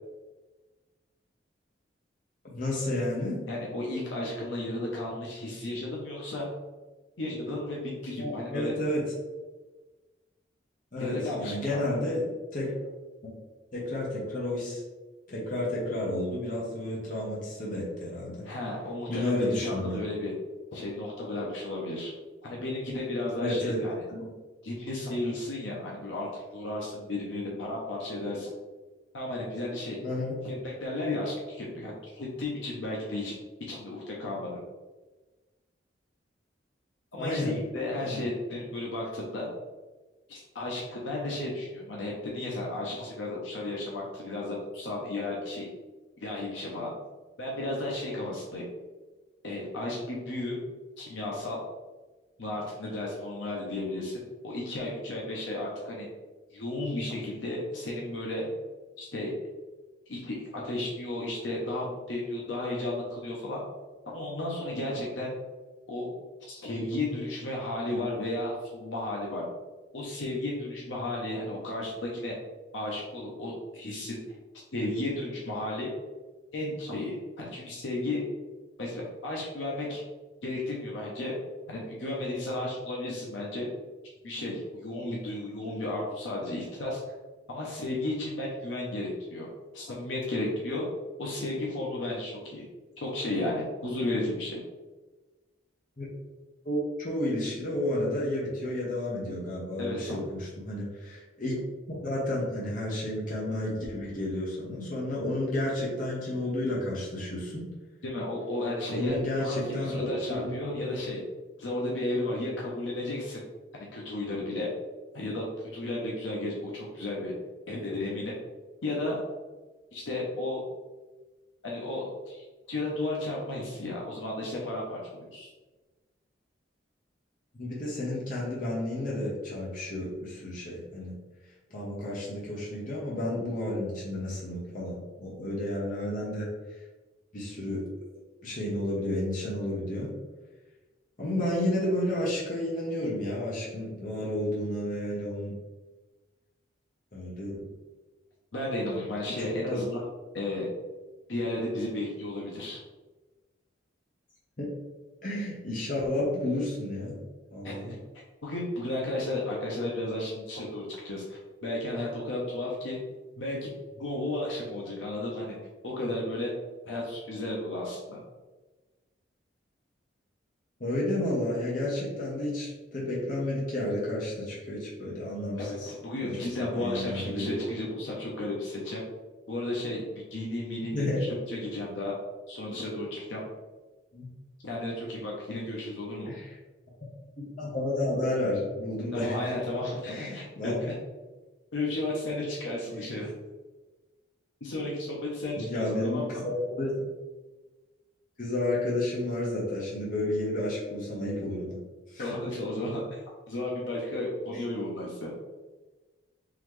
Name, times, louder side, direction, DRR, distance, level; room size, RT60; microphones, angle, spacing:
voice 1, 2.5-3.4 8.2-9.0 10.9-12.3 12.5-12.7 13.2-13.3 13.7-14.8 15.3-18.4 19.1-20.0 23.4-23.8 24.1-24.2 30.0-30.4 37.2-37.5 38.0-38.2 96.0-96.1 96.6-101.6 101.9-107.6 108.9-110.5 127.5-131.2 131.7-136.5 137.3-137.9 138.4-140.1 141.2-145.6 147.1-147.7 149.4-149.9 154.6-154.7 155.2-157.2 157.5-157.9 170.8-175.9 176.7-177.5 180.9-181.2 184.1-184.3 186.2-186.5 187.4-189.5 190.1-190.7 195.6-196.4 196.8-197.0 198.4-201.8 202.1-202.3 204.5-204.6, left 1 dB, 45° left, -5 dB, 0.9 m, -31 dB
voice 2, 3.5-6.5 7.2-8.7 11.0-11.8 18.4-20.3 20.7-22.1 22.4-23.9 24.6-28.5 29.1-30.0 30.4-30.5 30.8-33.3 33.7-34.6 37.1-39.5 40.3-45.6 46.2-46.9 47.4-48.6 49.4-50.6 51.0-51.6 52.4-56.1 56.5-58.5 59.0-59.3 60.1-63.6 64.1-65.3 65.9-66.1 66.4-69.4 69.9-72.4 72.7-74.1 74.5-75.9 76.5-78.2 78.8-80.0 80.4-81.4 81.7-83.7 84.2-87.0 87.5-89.5 89.7-90.9 91.2-92.6 93.0-94.6 99.8-100.2 108.0-111.2 111.6-113.4 113.9-114.7 115.1-117.3 117.7-118.3 118.8-119.2 119.9-120.6 121.6-125.5 148.5-150.0 150.3-150.7 151.3-152.8 157.6-157.8 158.4-163.0 163.4-163.6 164.0-165.6 165.8-166.5 166.8-168.2 175.6-179.0 179.5-180.0 180.3-182.1 182.5-183.4 184.6-186.3 189.1-191.0 191.7-193.3 194.6-196.4 202.2-203.0 203.5-205.3, left 1 dB, 80° left, -3 dB, 0.7 m, -33 dB
3.9 x 3.0 x 3.1 m, 1.2 s
head